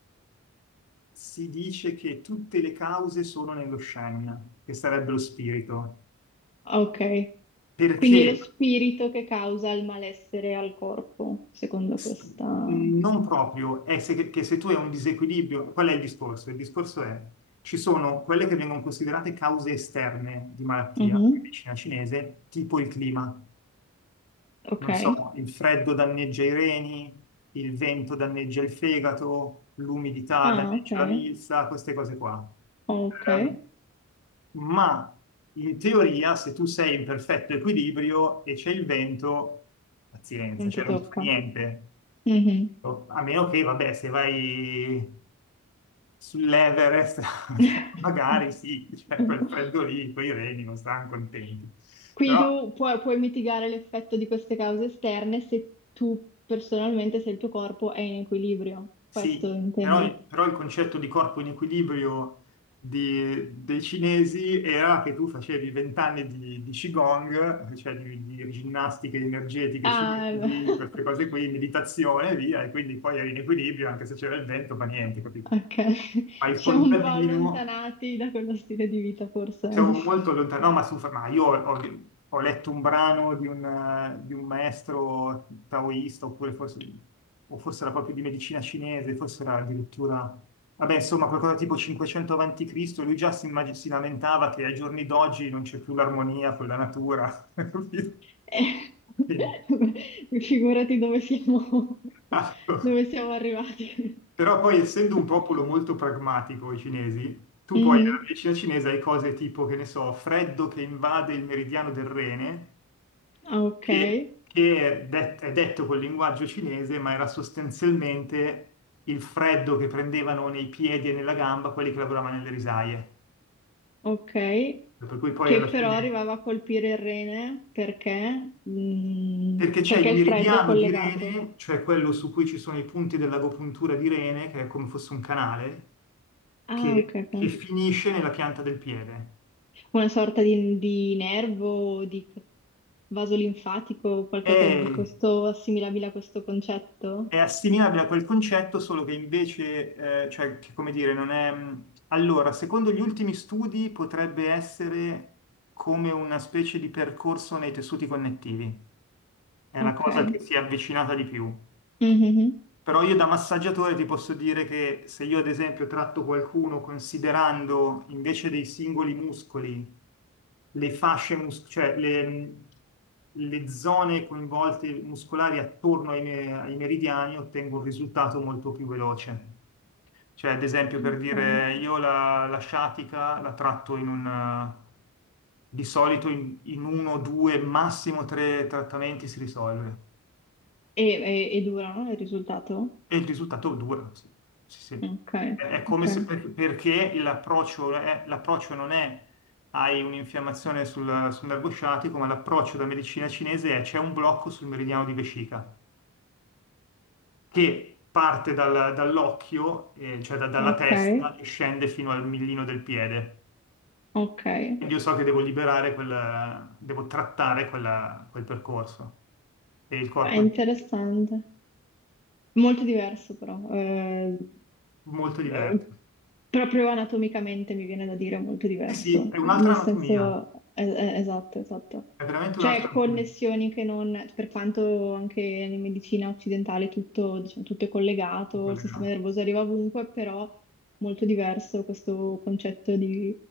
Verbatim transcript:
Si dice che tutte le cause sono nello Shen, che sarebbe lo spirito. Ok, quindi è lo Perché spirito che causa il malessere al corpo, secondo s- questa... non proprio, è se- che se tu hai un disequilibrio, qual è il discorso? Il discorso è, ci sono quelle che vengono considerate cause esterne di malattia, in Mhm. medicina cinese, tipo il clima. Ok, Non so, il freddo danneggia i reni, il vento danneggia il fegato, l'umidità ah, ok, danneggia la milza, queste cose qua. ok, Ehm, ma in teoria, se tu sei in perfetto equilibrio e c'è il vento, pazienza, non ti cioè non ti fa tocca. niente. Mhm. A meno che, vabbè, se vai sull'Everest, magari sì, c'è quel freddo lì, quei reni non stanno contenti. Quindi Però tu puoi, puoi mitigare l'effetto di queste cause esterne se tu personalmente, se il tuo corpo è in equilibrio. Questo sì, però, intendi? però il concetto di corpo in equilibrio di- dei cinesi era che tu facevi vent'anni di, di Qigong, cioè di, di ginnastica energetiche Ah, cinesi, queste cose qui, meditazione e via, e quindi poi eri in equilibrio anche se c'era il vento, fa niente, capito? ok. Fai il Siamo un po' contadino. allontanati da quello stile di vita, forse Siamo oggi. molto lontani, no, ma, su, ma io ho, ho letto un brano di un, eh, di un maestro taoista, oppure forse, o forse era proprio di medicina cinese, forse era addirittura, vabbè, insomma, qualcosa tipo cinquecento avanti Cristo, lui già si, immag- si lamentava che ai giorni d'oggi non c'è più l'armonia con la natura, capito? Eh, Quindi, figurati dove siamo, ecco. dove siamo arrivati. Però poi, essendo un popolo molto pragmatico, i cinesi, tu poi nella Mhm. medicina cinese hai cose tipo, che ne so, freddo che invade il meridiano del rene, Ok. che, che è, det- è detto col linguaggio cinese, ma era sostanzialmente il freddo che prendevano nei piedi e nella gamba quelli che lavoravano nelle risaie. Ok, Per cui poi che alla però fine, arrivava a colpire il rene perché, mm, perché c'è perché il il freddo è meridiano di collegato. Rene, cioè quello su cui ci sono i punti dell'agopuntura di Rene, che è come fosse un canale, Ah, ok, che, che ok. finisce nella pianta del piede. Una sorta di, di nervo, di vaso linfatico, qualcosa di È, questo assimilabile a questo è concetto? assimilabile a quel concetto, solo che invece, eh, cioè, che, come dire, non è... Allora, secondo gli ultimi studi potrebbe essere come una specie di percorso nei tessuti connettivi. È la Ok. cosa che si è avvicinata di più. Mhm. Però io da massaggiatore ti posso dire che se io ad esempio tratto qualcuno considerando invece dei singoli muscoli le fasce, mus- cioè le, le zone coinvolte muscolari attorno ai, me- ai meridiani, ottengo un risultato molto più veloce. Cioè, ad esempio, per Ok. dire, io la, la sciatica la tratto in un, di solito in, in uno, due, massimo tre trattamenti si risolve. E, e, e durano il risultato? E il risultato dura, sì. Sì, sì. Ok, È è come ok. se, per- perché l'approccio è- l'approccio non è hai un'infiammazione sul, sul nervo sciatico, ma l'approccio da medicina cinese è c'è un blocco sul meridiano di vescica che parte dal- dall'occhio, eh, cioè da- dalla Ok, testa e scende fino al millino del piede. ok. Quindi io so che devo liberare quel, devo trattare quella- quel percorso. E il È corpo è interessante. Molto diverso però. Eh, molto diverso. eh, proprio anatomicamente mi viene da dire molto Sì, sì, è diverso. un'altra Nel anatomia, senso, eh, eh, esatto, esatto. è veramente un'altra C'è anatomia. connessioni che non, per quanto anche in medicina occidentale tutto, diciamo, tutto è collegato, il sistema Collegato. nervoso arriva ovunque, però molto diverso questo concetto di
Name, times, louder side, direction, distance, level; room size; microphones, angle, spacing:
voice 1, 1.2-6.0 7.8-8.4 12.0-17.3 17.6-21.2 21.7-23.4 24.8-27.2 27.5-30.7 30.9-32.5 33.1-33.6 34.5-35.1 35.6-39.6 40.3-41.8 42.8-45.1 46.2-47.6 48.0-51.7 52.3-52.5 59.2-59.4 59.8-62.3 62.8-75.5 76.4-77.6 79.8-82.1 82.3-87.0 87.5-90.4 90.8-98.2 99.3-99.5 102.3-102.9 104.4-107.4 107.7-112.7 113.9-114.1 114.5-118.7 119.1-123.1 125.0-126.1 129.6-135.8 136.8-137.0 137.4-139.3 144.5-145.1 147.3-151.8 152.1-155.2 155.8-158.8 159.7-161.6 162.9-169.9 170.7-172.6 173.3-179.5 180.4-184.8 185.7-190.0 193.1-194.1 194.7-195.0 195.6-199.2 199.7-205.7 207.5-213.3 214.8-219.1 219.9-220.5 225.1-225.7 228.9-230.3 232.2-233.2 238.7-239.1, left 5 dB, 85° left, 0.8 m, -26 dB
voice 2, 6.7-7.3 8.0-8.3 8.6-12.9 21.0-21.5 24.6-25.2 30.4-31.2 32.9-33.5 40.6-41.3 42.3-42.7 47.6-48.4 49.2-49.6 52.2-55.6 56.0-56.2 56.5-58.9 59.1-60.1 69.8-70.9 75.5-80.0 98.5-98.9 99.2-101.9 102.8-104.1 107.7-108.2 113.4-114.2 124.0-124.8 125.5-129.6 129.9-131.3 136.7-137.5 139.9-142.2 143.1-144.9 145.2-147.3 159.8-160.4 162.0-162.6 181.0-181.6 191.0-192.9 195.0-195.6 196.1-196.3 210.6-211.2 214.1-214.8 220.2-221.5 222.6-224.5 225.4-225.8 226.5-230.5 230.8-232.0 232.6-236.9 237.1-240.5 241.0-243.3, left 1 dB, 30° left, 1.1 m, -26 dB
23.0 x 11.5 x 4.5 m
head